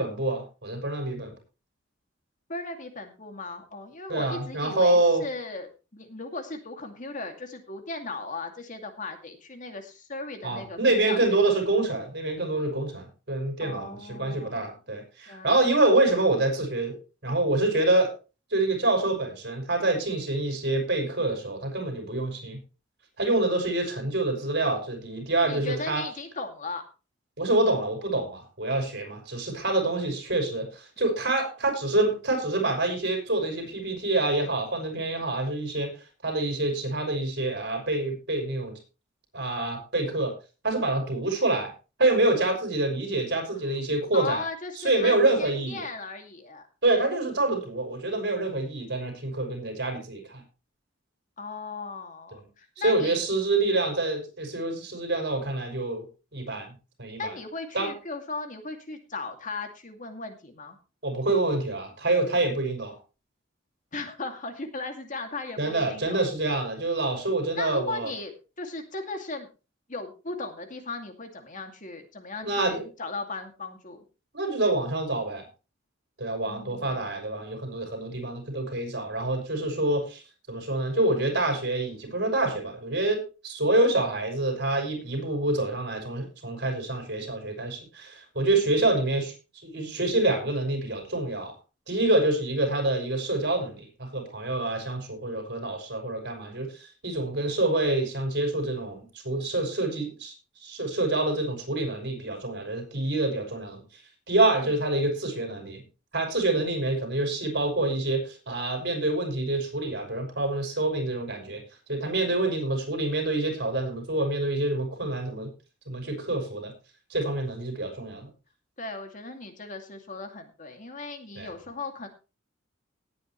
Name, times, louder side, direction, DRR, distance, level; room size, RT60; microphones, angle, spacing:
voice 1, 0.0-1.3 4.1-5.3 10.4-17.0 17.2-18.1 18.5-22.6 23.2-26.0 27.4-35.9 36.2-38.7 39.3-40.3 40.6-41.7 42.0-44.4 44.8-45.8 46.8-50.4 52.3-52.4 52.8-56.0 56.3-56.7 57.0-57.3 57.7-57.9 61.0-63.0 65.6-68.1 72.4-72.9 74.3-75.4 76.2-80.2 80.5-89.3 89.6-91.5 91.9-96.7 97.0-100.3 100.6-103.8 104.3-105.8 106.1-111.6 111.9-115.5 115.9-116.7 117.1-118.3 121.4-121.5, right 2 dB, 60° right, 4 dB, 5.6 m, -26 dB
voice 2, 2.5-11.6 13.6-14.7 15.3-15.5 25.4-26.8 43.7-43.8 44.1-46.6 51.4-53.2 57.2-60.8 63.9-66.2 67.5-69.5 69.9-74.0 76.5-77.3 104.6-104.7 118.8-122.1, left 3 dB, 40° left, 6 dB, 2.4 m, -37 dB
18.5 x 8.9 x 3.2 m, 0.32 s
head